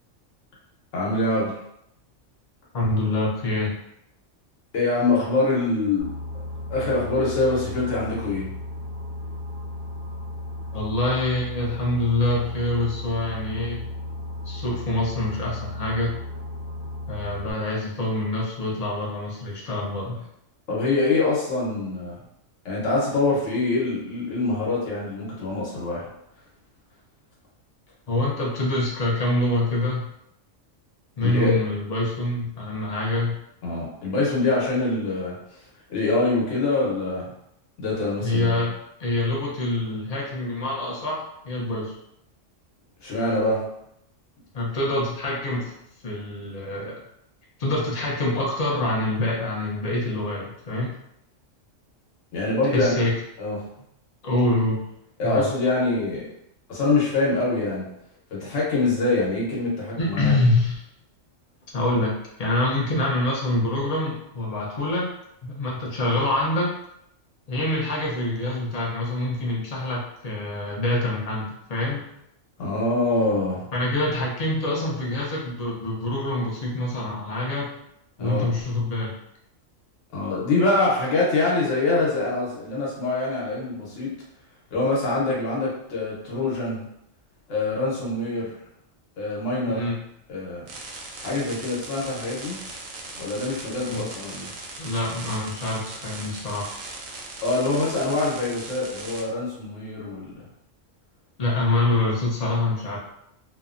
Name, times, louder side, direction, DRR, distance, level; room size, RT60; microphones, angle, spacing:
voice 1, 0.9-1.6 4.7-6.1 6.7-8.5 20.7-22.2 22.6-26.1 31.2-31.5 33.6-37.3 37.8-38.7 43.0-43.6 52.3-53.0 53.4-53.6 55.2-56.3 56.7-57.9 58.3-60.3 72.6-73.7 78.2-78.5 80.1-84.2 84.7-86.9 87.5-88.6 89.2-89.8 90.3-90.7 91.2-92.6 93.2-94.5 97.4-100.5, left 2 dB, 75° left, -5 dB, 1.2 m, -24 dB
voice 2, 2.7-3.7 10.7-13.8 14.5-16.1 17.1-20.3 28.1-30.1 31.2-33.4 38.2-38.7 39.0-41.9 44.5-45.7 46.0-47.0 47.6-51.0 52.7-53.1 54.2-54.8 55.2-55.5 60.0-60.7 61.7-65.1 65.4-66.8 67.5-72.0 73.7-77.8 78.2-79.2 89.7-90.0 93.9-94.0 94.8-96.7 101.4-103.0, left 2 dB, 55° left, -3 dB, 0.4 m, -25 dB
Boat Water vehicle, 6.0-17.5, left 1 dB, 10° right, 0.5 m, -35 dB
sound 1, 90.7-99.2, right 3 dB, 90° right, 1.0 m, -39 dB
2.7 x 2.1 x 2.4 m, 0.79 s
omnidirectional pair, 1.3 m